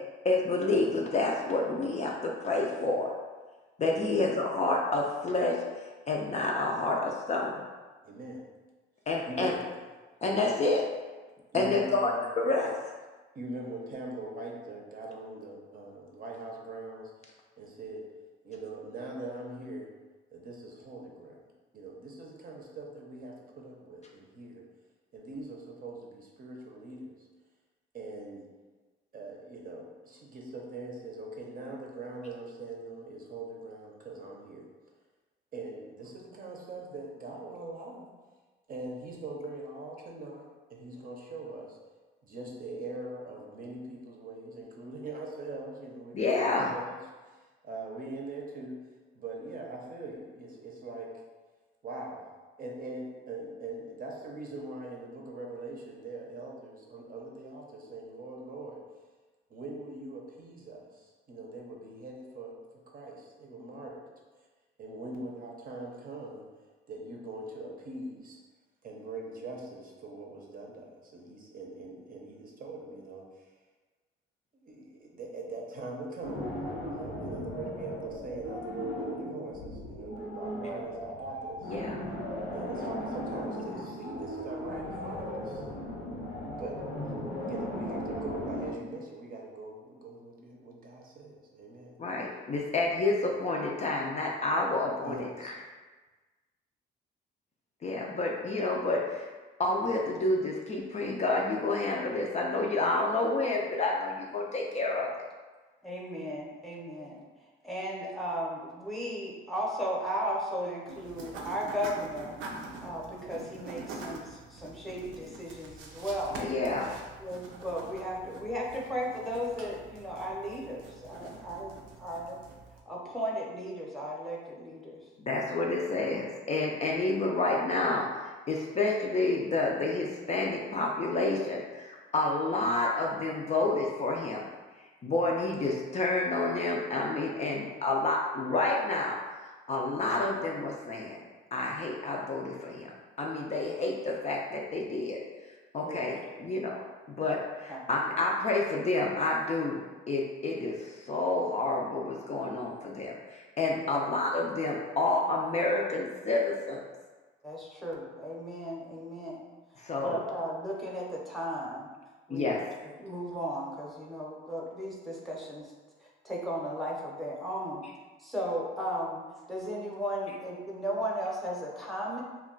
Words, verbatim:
and believe that that's what we have to pray for. That he has a heart of flesh and not a heart of stone. Amen. And Amen. and and that's it. And then God the rest. You remember when Tamara White uh, got on the uh, White House grounds and said, you know, now that I'm here, that this is holy ground. You know, this is the kind of stuff that we have to put up with and hear. And these are supposed to be spiritual leaders. And, uh, you know, she gets up there and says, okay, now the ground that I'm standing on is holy ground because I'm here. And this is the kind of stuff that God will allow. And he's going to bring it all to naught, and he's going to show us just the error of many people's ways, including ourselves. You know, we yeah. Uh, we in there too. But yeah, I feel you. It's, it's like, wow. And, and and and that's the reason why in the book of Revelation there are elders under the altar saying, Lord, Lord, when will you appease us? You know, they were beheaded for, for Christ. They were martyred. And when will our time come that you're going to appease and bring justice for what was done to us? And he's and, and, and he just told them, you know, that at that time will come. You know, in other words, we have to say it out there with the voices, you know, about God, I got this. Yeah. And it's hard sometimes to see this stuff right in front of us. But you know, we have to go, like as you mentioned, we got to go go with what God says. Amen. Right. It's at his appointed time, not our appointed time. Yeah, but you know, but all we have to do is just keep praying. God, you go handle this. I know you. I don't know when, but I know you're gonna take care of it. Amen. Amen. And um, we also, I also include our governor uh, because he makes some some shady decisions as well. Yeah. But we have to we have to pray for those that you know our leaders, our our, our appointed leaders, our elected leaders. That's what it says. And and even right now, especially the, the Hispanic population, a lot of them voted for him. Boy, and he just turned on them. I mean, and a lot, right now, a lot of them were saying, I hate I voted for him. I mean, they hate the fact that they did. Okay, you know, but I, I pray for them. I do. It It is so horrible what's going on for them. And a lot of them are American citizens. That's true. Amen. Amen. So, uh, looking at the time, we yes. move on because, you know, these discussions take on a life of their own. So, um, does anyone, if no one else has a comment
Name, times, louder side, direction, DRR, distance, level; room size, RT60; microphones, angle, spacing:
voice 1, 0.2-3.1 3.8-7.6 9.1-9.5 10.2-10.8 11.5-12.1 12.4-12.8 46.1-46.7 81.7-82.0 92.0-95.5 97.8-99.3 99.6-105.1 116.4-116.9 125.3-134.4 135.0-141.2 141.5-142.9 143.2-145.2 145.7-146.8 147.1-149.8 150.1-156.8 159.8-160.2 162.3-162.6, left 2 dB, 35° left, -1 dB, 0.4 m, -29 dB
voice 2, 8.0-8.4 9.2-9.6 11.5-12.2 13.3-17.1 17.6-18.1 18.4-19.9 20.3-21.4 21.7-24.6 25.1-27.2 27.9-28.4 29.1-34.7 35.5-38.1 38.7-41.8 42.2-47.0 47.6-48.8 49.1-51.1 51.8-52.2 52.6-58.8 59.5-62.6 62.9-64.1 64.8-66.5 66.9-68.4 68.8-73.5 74.5-76.5 76.9-81.7 82.5-85.6 86.5-92.0 95.0-95.5, right 2 dB, 45° right, -1 dB, 0.6 m, -42 dB
sound 1, 76.2-88.7, equal, 85° left, 1.0 m, -37 dB
voice 3, 105.8-107.2 107.6-112.4 112.8-116.4 117.2-122.4 122.9-125.0 145.8-146.1 147.7-147.8 153.7-154.1 157.4-159.4 159.8-161.9 162.3-165.7 166.0-167.8 168.2-172.2, equal, ahead, -4 dB, 0.7 m, -36 dB
sound 2, 110.9-122.8, right 3 dB, 90° right, 0.5 m, -45 dB
2.2 x 2.2 x 3.7 m, 1.3 s
cardioid pair, 90°, 20 cm